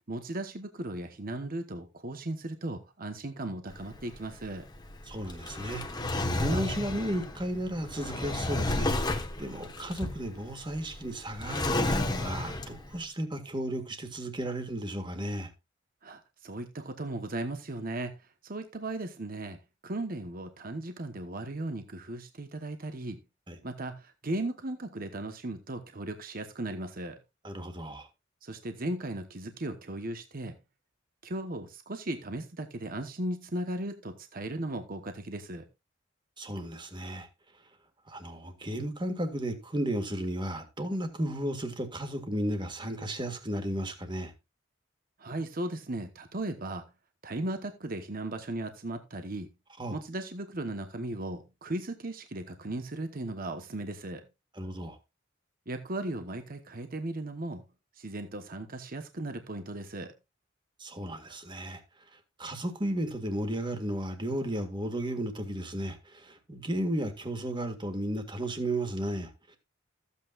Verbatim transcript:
持ち出し袋や避難ルートを更新すると安心感も高まっていきます。そうなんですね。この日は年いっかいなら続けやすそうですね。でも家族で防災意識に差がある場合はどうすれば協力して続けられるんでしょうかね。そういったこともございますよね。そういった場合ですね、訓練を短時間で終わるように工夫していただいたり、はい。またゲーム感覚で楽しむと協力しやすくなります。なるほど。そして前回の気づきを共有して、今日少し試すだけで安心につながると伝えるのも効果的です。そうなんですね。あの、ゲーム感覚で訓練をするには、どんな工夫をすると家族みんなが参加しやすくなりますかね。はい、そうですね。例えば、タイムアタックで避難場所に集まったり、持はち出し袋の中身をクイズ形式で確認するというのがおすすめです。あ、なるほど。役割を毎回変えてみるのも自然と参加しやすくなるポイントです。そうなんですね。家族イベントで盛り上がるのは料理やボードゲームの時ですね。ゲームや競争があるとみんな楽しめますね。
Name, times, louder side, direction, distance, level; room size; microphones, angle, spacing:
voice 1, 0.1-4.6 16.0-18.1 18.4-19.6 19.8-23.2 23.6-27.2 28.4-30.5 31.2-35.7 45.2-46.9 47.2-49.5 49.9-54.2 55.7-57.6 58.0-60.1, right 1 dB, 45° right, 1.1 m, -36 dB
Drawer open or close, 3.7-13.0, left 2 dB, 20° left, 1.3 m, -32 dB
voice 2, 5.1-15.5 23.5-23.6 27.4-28.1 36.4-37.3 38.1-44.3 49.8-50.0 54.5-55.0 60.8-61.8 62.1-69.6, right 1 dB, 25° right, 1.8 m, -34 dB
14.5 x 8.5 x 2.4 m
head